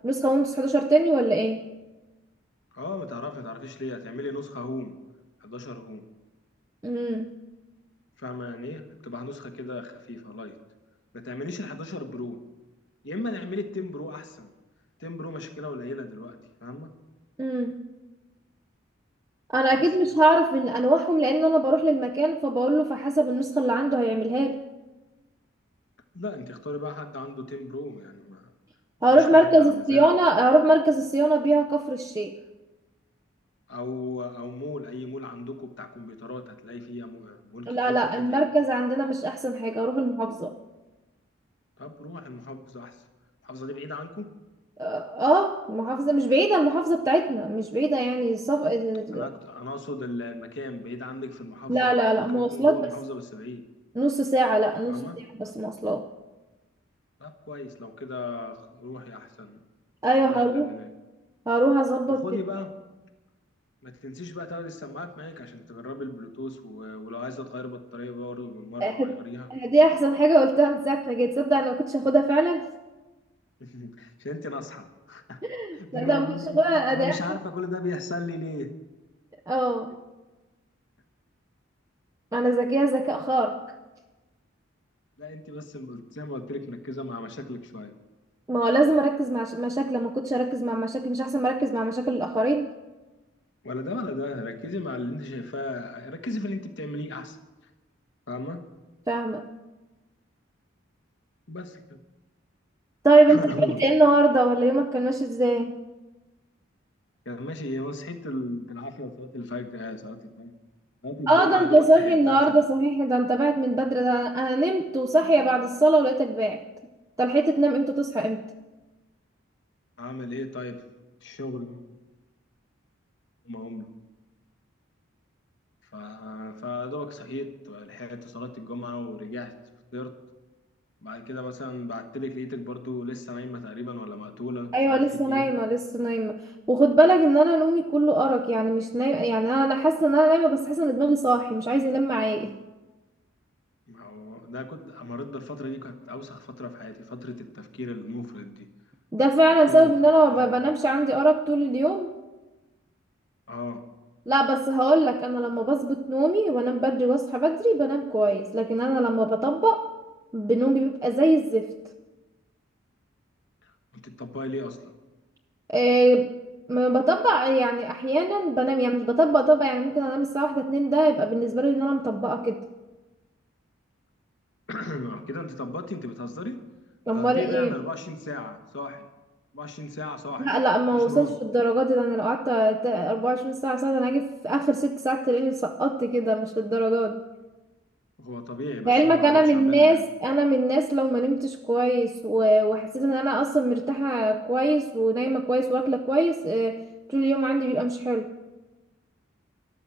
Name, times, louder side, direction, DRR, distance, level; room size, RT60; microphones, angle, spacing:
voice 1, 0.0-1.7 6.8-7.3 17.4-17.8 19.5-24.6 29.0-32.3 37.7-40.5 44.8-49.3 51.7-52.9 54.0-55.0 55.4-56.0 60.0-60.7 61.5-62.2 68.8-69.1 69.5-72.6 75.4-76.3 76.5-77.2 79.5-79.9 82.3-83.6 88.5-92.7 99.1-99.5 103.0-103.5 103.8-105.7 111.3-116.6 117.2-118.5 134.7-136.4 136.7-142.5 149.1-152.1 154.3-159.9 160.3-161.7 165.7-166.3 166.7-172.6 177.1-177.7 180.4-187.2 188.9-196.8 197.1-198.3, right 1 dB, 15° right, 2 dB, 0.5 m, -22 dB
voice 2, 2.7-5.0 5.4-6.0 8.2-10.6 11.1-12.4 13.0-14.5 15.0-16.9 19.7-19.8 26.1-28.5 29.1-30.1 33.7-38.5 41.8-43.0 43.4-44.3 49.1-53.6 54.8-55.2 57.2-59.6 60.2-60.9 62.2-62.7 63.8-69.5 73.6-75.4 75.7-76.6 76.9-78.7 79.9-80.0 85.2-87.9 93.6-97.4 98.3-98.6 101.5-102.0 103.3-103.8 107.2-110.5 111.0-112.6 120.0-120.9 121.2-121.9 123.4-123.9 125.9-129.6 129.9-130.1 131.0-135.5 143.9-148.7 149.7-149.9 150.2-150.6 153.5-153.8 163.6-164.9 174.7-176.6 177.1-179.1 179.5-180.5 180.9-181.4 188.2-190.1, left 2 dB, 60° left, 6 dB, 1.2 m, -36 dB
13.0 x 12.0 x 7.1 m, 1.1 s
head